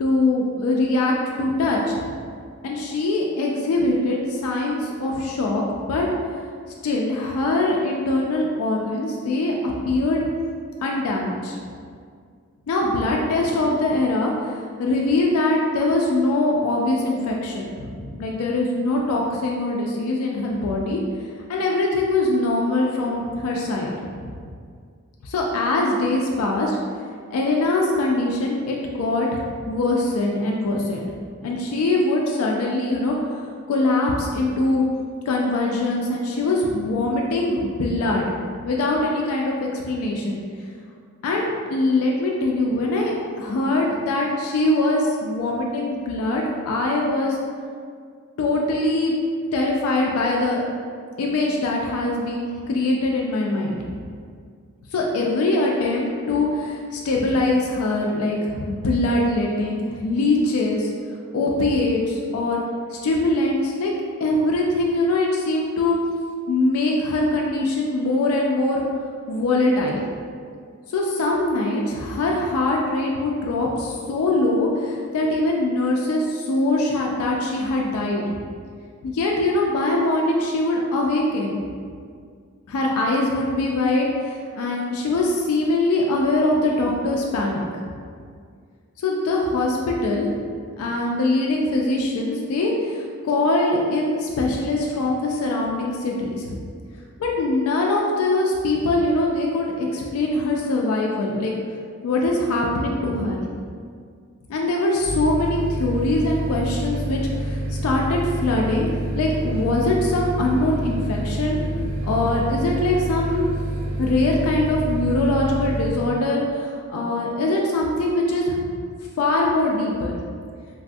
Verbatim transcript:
to react to touch, and she exhibited signs of shock, but still her internal organs, they appeared undamaged. Now blood test of the era revealed that there was no obvious infection, like there is no toxin or disease in her body, and everything was normal from her side. So as days passed, Elena's condition, it got worsened and worsened, and she would suddenly, you know, collapse into convulsions, and she was vomiting blood without any kind of explanation. And let me tell you, when I heard that she was vomiting blood, I was totally terrified by the image that has been created in my mind. So every attempt to stabilize her, like bloodletting, leeches, opiates, or stimulants, like everything, you know, it seemed to make her condition more and more volatile. So some nights her heart rate would drop so low that even nurses swore sha- that she had died. Yet, you know, by morning she would awaken. Her eyes would be wide, and she was seemingly aware of the doctor's panic. So the hospital and the leading physicians, they called in specialists from the surrounding cities. But none of those people, you know, they could explain her survival, like what is happening to her. And there were so many theories and questions which started flooding. Like, was it some unknown infection, or is it like some rare kind of neurological disorder, or is it something which is far more deeper?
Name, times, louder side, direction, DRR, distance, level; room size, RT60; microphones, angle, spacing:
voice 1, 0.0-2.1 2.6-5.6 5.9-6.1 6.8-10.2 10.8-11.6 12.7-24.3 25.2-26.8 27.3-31.1 31.4-34.8 35.3-38.3 38.6-40.4 41.2-47.4 48.4-49.1 49.5-50.6 51.2-53.8 54.9-60.9 61.3-62.6 62.9-63.9 64.2-66.0 66.5-68.8 69.3-70.1 70.9-78.3 79.0-81.6 82.7-87.7 89.0-90.3 90.8-96.5 97.2-101.5 102.0-103.4 104.5-108.9 109.2-113.5 114.0-118.8 119.2-120.1, left 2 dB, 80° left, -1 dB, 0.3 m, -22 dB
Refreg Start - long -stop, 105.0-115.9, right 1 dB, 85° right, 0.7 m, -27 dB
3.3 x 2.2 x 2.5 m, 2.1 s
head